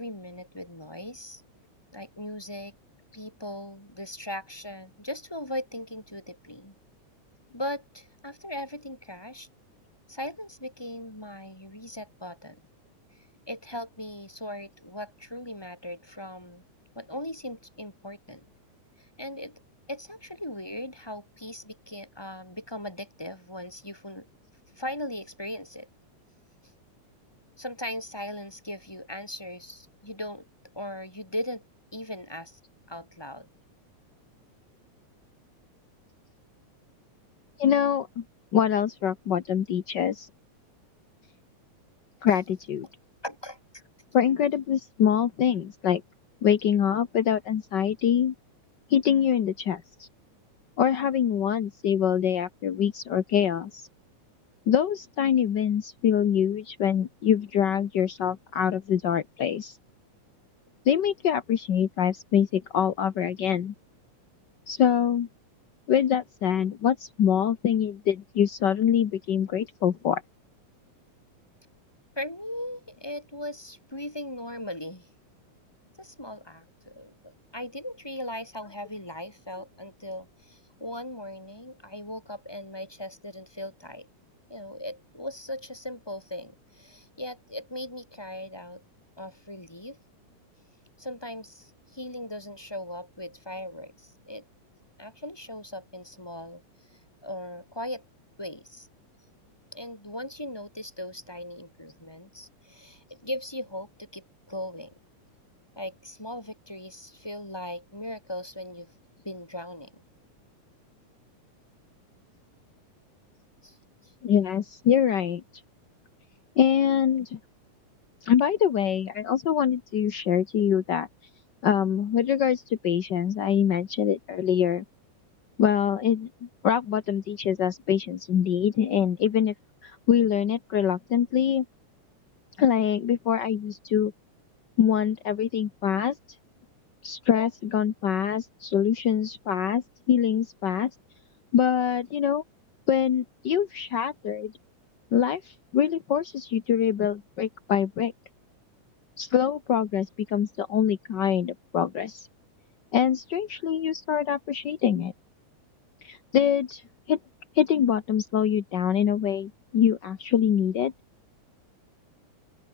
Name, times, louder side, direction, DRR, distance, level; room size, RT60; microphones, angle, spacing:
voice 1, 0.0-1.4 1.9-2.7 3.1-6.7 7.5-9.5 10.1-12.6 13.5-16.6 16.9-18.5 19.0-19.6 19.9-24.3 24.8-25.9 27.6-30.5 30.7-31.6 31.9-32.6 32.9-33.5 43.2-43.6 72.2-75.1 76.0-84.1 84.5-88.8 89.2-90.0 91.0-94.4 95.0-96.6 97.2-98.0 98.4-98.9 99.7-104.9 105.8-108.9 109.2-110.0 113.6-113.8 114.0-114.1, left 1 dB, 5° left, 6.1 m, -38 dB
voice 2, 37.6-38.2 38.5-40.3 42.2-42.9 44.1-46.0 46.4-48.3 48.9-50.1 50.8-53.8 54.7-59.8 60.8-63.7 64.7-65.3 65.9-70.2 114.2-115.4 116.6-117.4 118.2-121.1 121.6-124.8 125.6-129.5 129.8-131.6 132.6-134.1 134.8-136.2 137.0-140.9 141.5-142.4 142.9-144.5 145.1-148.1 149.2-152.3 152.9-155.1 156.0-156.8 157.1-157.2 157.5-160.9, left 9 dB, 55° left, 1.3 m, -24 dB
open air
omnidirectional pair, 3.5 m